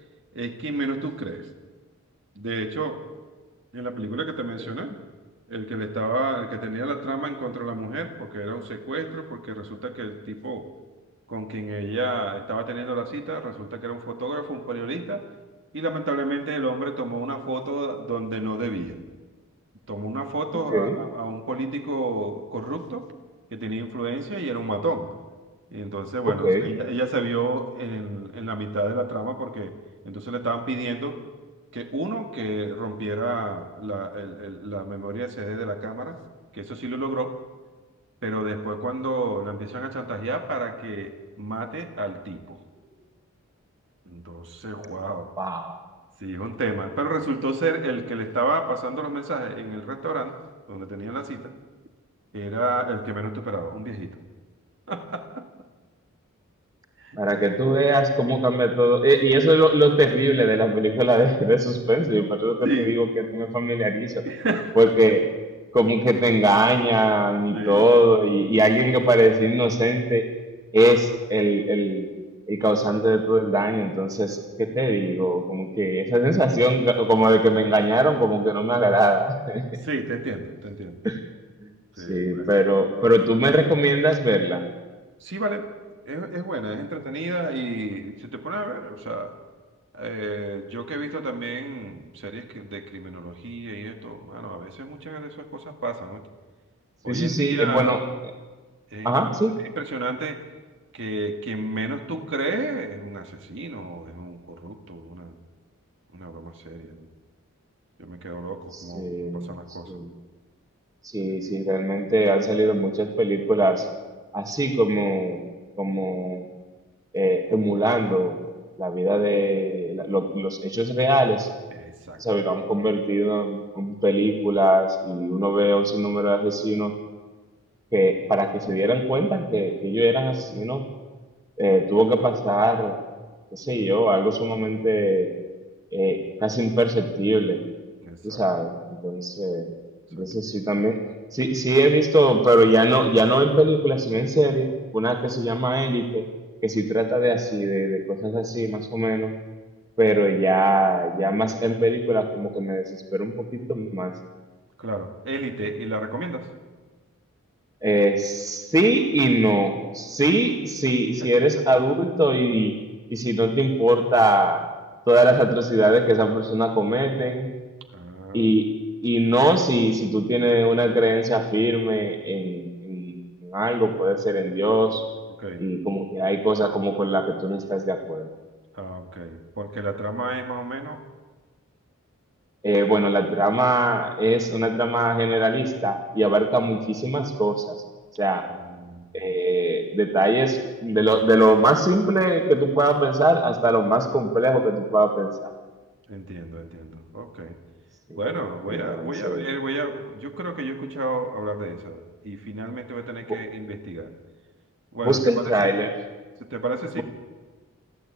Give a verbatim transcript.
es quien menos tú crees. De hecho, en la película que te mencioné, el que le estaba, el que tenía la trama en contra de la mujer, porque era un secuestro, porque resulta que el tipo con quien ella estaba teniendo la cita, resulta que era un fotógrafo, un periodista, y lamentablemente el hombre tomó una foto donde no debía. Tomó una foto a, a un político corrupto que tenía influencia y era un matón. Y entonces, bueno, okay. ella, ella se vio en, en la mitad de la trama porque entonces le estaban pidiendo que uno, que rompiera la, el, el, la memoria C D de la cámara, que eso sí lo logró, pero después cuando la empiezan a chantajear para que mate al tipo. Entonces, wow. wow. Sí, es un tema. Pero resultó ser el que le estaba pasando los mensajes en el restaurante, donde tenían la cita, era el que menos te esperaba, un viejito. Para que tú veas cómo cambia todo. Y eso es lo, lo terrible de la película de, de suspense. Yo por eso te sí. digo que me familiarizo. Porque como que te engañan y sí. todo, y, y alguien que parece inocente es el, el, el causante de todo el daño. Entonces, ¿qué te digo? Como que esa sensación como de que me engañaron, como que no me agrada. Sí, te entiendo, te entiendo. Sí, sí pero, pero tú me recomiendas verla. Sí, vale. Es, es buena, es entretenida y si te pones a ver, o sea, eh, yo que he visto también series de criminología y esto, bueno, a veces muchas de esas cosas pasan, ¿no? Sí, sí, sí, día, bueno, es, Ajá, sí. es impresionante que quien menos tú crees es un asesino, es un corrupto, una, una broma seria. Yo me quedo loco como sí, pasan las cosas. Sí, sí, realmente han salido muchas películas así como... como eh, emulando la vida de la, lo, los hechos reales, ¿sabes? Lo han convertido en, en películas y uno ve un sinnúmero de asesinos que para que se dieran cuenta que, que ellos eran asesinos eh, tuvo que pasar, qué sé yo, algo sumamente eh, casi imperceptible, ¿tú sabes? Entonces, entonces sí también, sí, sí he visto, pero ya no, ya no en películas, sino en series, una que se llama Élite, que sí trata de así, de, de cosas así más o menos, pero ya, ya más en películas como que me desespero un poquito más. Claro, Élite, ¿y la recomiendas? Eh, sí y no. Sí, sí, si eres adulto y, y si no te importa todas las atrocidades que esa persona comete, ah. y, y no si, si tú tienes una creencia firme en algo, puede ser en Dios, okay. y como que hay cosas como con las que tú no estás de acuerdo. Ah, ok. Porque la trama es más o menos... Eh, bueno, la trama es una trama generalista y abarca muchísimas cosas. O sea, eh, detalles de lo, de lo más simple que tú puedas pensar hasta lo más complejo que tú puedas pensar. Entiendo, entiendo. Ok. Sí. Bueno, voy a, voy a ver, voy a... Yo creo que yo he escuchado hablar de eso. Y finalmente voy a tener que investigar. Bueno, busca el trailer. ¿Te parece? Sí.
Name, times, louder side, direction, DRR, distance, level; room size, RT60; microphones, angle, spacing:
voice 1, 0.3-1.4 2.4-3.0 3.7-4.9 5.5-10.7 11.3-15.2 15.7-19.0 19.9-23.1 23.5-25.1 25.7-29.8 30.0-31.2 31.7-36.2 36.5-37.4 38.2-42.6 44.1-45.3 46.2-50.3 50.7-51.5 52.3-54.1 54.9-55.5 57.0-57.2 62.6-63.0 64.2-64.8 67.5-67.9 79.8-81.0 82.0-82.5 85.2-85.7 86.1-89.3 89.9-96.2 97.0-97.9 98.9-99.2 99.6-100.4 100.9-105.3 106.1-107.1 108.0-110.0 121.7-122.2 138.0-138.4 140.2-140.3 154.8-156.5 161.2-161.3 167.9-168.5 175.4-175.7 178.7-181.0 188.6-189.1 196.1-197.6 198.2-204.1 204.9-205.2 205.6-205.7 206.5-207.0, right 2 dB, 55° right, 5 dB, 1.8 m, -30 dB
voice 2, 45.4-45.8 57.2-64.2 64.8-65.4 65.7-70.3 70.7-72.1 72.5-79.7 81.0-81.2 81.6-81.7 82.1-84.6 97.1-98.1 99.0-99.5 108.7-109.5 109.9-110.1 111.1-113.9 114.3-115.4 115.8-116.5 117.1-118.4 118.8-121.5 122.2-126.9 127.9-130.8 131.6-133.0 133.5-135.3 135.9-137.6 138.2-139.7 140.1-141.0 141.3-146.2 146.6-149.3 150.0-154.1 157.8-162.8 163.1-164.7 165.1-167.5 168.3-168.7 169.0-173.2 173.4-175.0 175.6-178.3 182.6-187.8 188.2-188.5 189.1-195.3 198.1-198.2 198.7-199.5 203.3-203.4 205.0-205.9, right 1 dB, 15° right, 4 dB, 1.8 m, -21 dB
28.0 x 12.0 x 8.6 m, 1.3 s
head